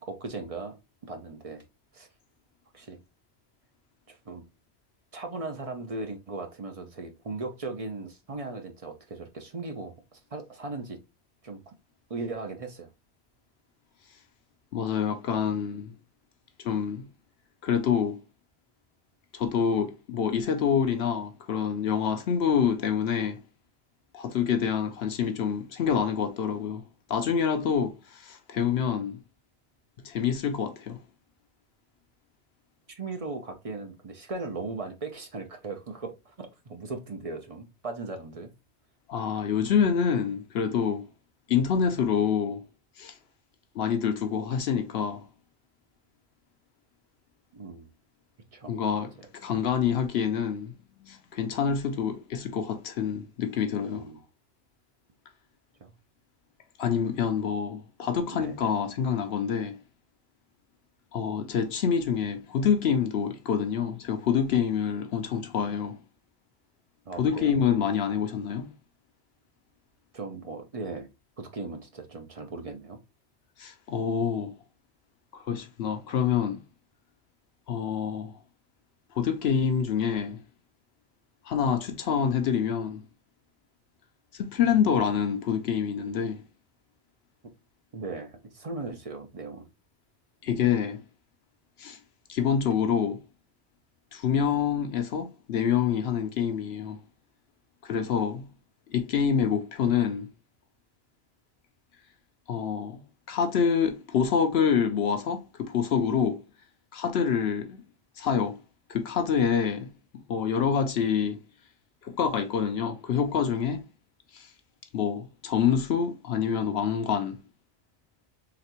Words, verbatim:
엊그젠가 봤는데 확실히 좀 차분한 사람들인 것 같으면서도 되게 공격적인 성향을 진짜 어떻게 저렇게 숨기고 사, 사는지 좀 의아하긴 했어요. 맞아요. 약간 좀 그래도 저도 뭐 이세돌이나 그런 영화 승부 때문에 바둑에 대한 관심이 좀 생겨나는 것 같더라고요. 나중에라도 배우면 재미있을 것 같아요. 취미로 갖기에는 근데 시간을 너무 많이 뺏기지 않을까요? 그거 뭐 무섭던데요, 좀 빠진 사람들. 아, 요즘에는 그래도 인터넷으로 많이들 두고 하시니까 음, 그렇죠. 뭔가 맞아요. 간간히 하기에는 괜찮을 수도 있을 것 같은 느낌이 들어요. 그렇죠. 아니면 뭐 네. 바둑하니까 생각난 건데 어, 제 취미 중에 보드게임도 있거든요. 제가 보드게임을 엄청 좋아해요. 아, 그래요? 보드게임은 많이 안 해보셨나요? 좀 뭐, 예, 보드게임은 진짜 좀 잘 모르겠네요. 오, 그러시구나. 그러면, 어, 보드게임 중에 하나 추천해드리면, 스플렌더라는 보드게임이 있는데, 네, 설명해 주세요, 내용은. 이게 기본적으로 두 명에서 네 명이 하는 게임이에요. 그래서 이 게임의 목표는, 어, 카드, 보석을 모아서 그 보석으로 카드를 사요. 그 카드에 뭐 여러 가지 효과가 있거든요. 그 효과 중에 뭐 점수 아니면 왕관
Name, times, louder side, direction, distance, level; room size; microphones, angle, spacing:
voice 1, 0.1-0.7 1.1-1.6 1.9-2.1 2.7-3.0 4.1-4.4 5.1-11.0 11.4-11.7 12.1-12.9 32.9-38.5 47.5-47.9 48.5-48.7 53.9-54.2 55.8-55.9 58.3-58.6 67.1-67.6 70.1-71.1 71.4-73.0 87.9-89.7, right 3 dB, 35° right, 0.7 m, -38 dB
voice 2, 14.7-15.9 16.6-17.1 17.6-18.2 19.3-23.4 24.1-26.8 27.1-29.2 30.0-31.0 39.1-41.1 41.5-42.6 43.0-43.2 43.8-45.2 48.7-50.7 51.0-54.0 56.8-59.8 61.1-66.0 67.1-68.7 73.6-74.5 75.3-76.6 77.7-78.3 79.1-80.4 81.5-83.0 84.3-86.4 90.4-91.0 91.8-92.0 92.3-93.2 94.1-97.0 97.8-98.5 98.9-100.3 102.5-103.0 103.3-106.4 106.9-107.8 108.2-108.6 108.9-109.9 110.3-111.4 112.0-113.8 114.3-114.5 114.9-117.4, left 7 dB, 70° left, 0.8 m, -27 dB
4.0 x 3.3 x 3.0 m
omnidirectional pair, 1.2 m